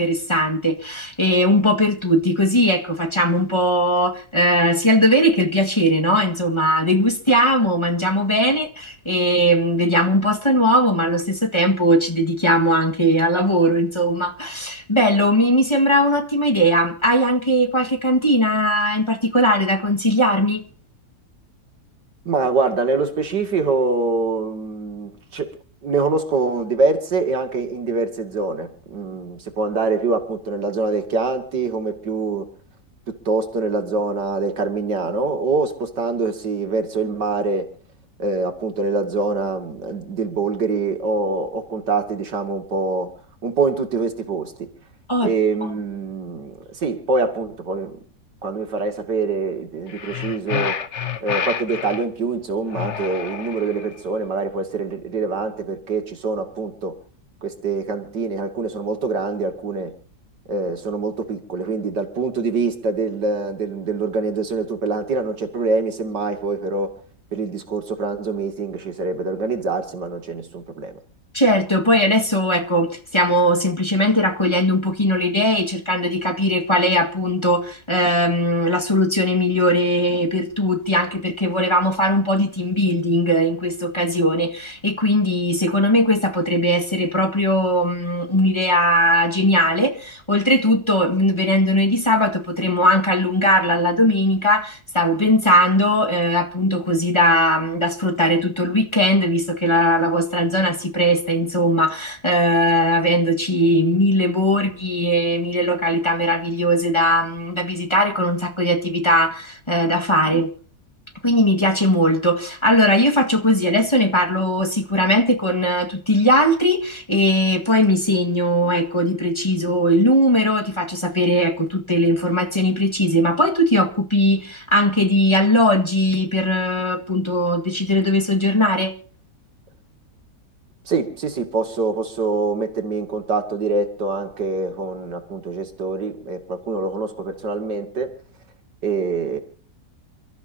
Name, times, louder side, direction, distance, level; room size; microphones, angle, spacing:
voice 1, 0.0-20.6 45.1-45.3 71.3-110.5 111.2-128.9, equal, 15° left, 1.7 m, -19 dB
voice 2, 22.3-25.5 25.8-32.5 33.1-37.7 38.2-43.1 43.4-44.7 45.2-48.0 48.4-50.8 51.2-57.0 57.4-60.0 60.5-66.9 67.3-71.0 130.9-138.1 138.8-139.4, right 3 dB, 90° right, 2.9 m, -24 dB
sound 1, 49.9-52.0 52.7-53.9, left 7 dB, 50° left, 1.2 m, -28 dB
29.0 x 14.0 x 2.8 m
omnidirectional pair, 1.8 m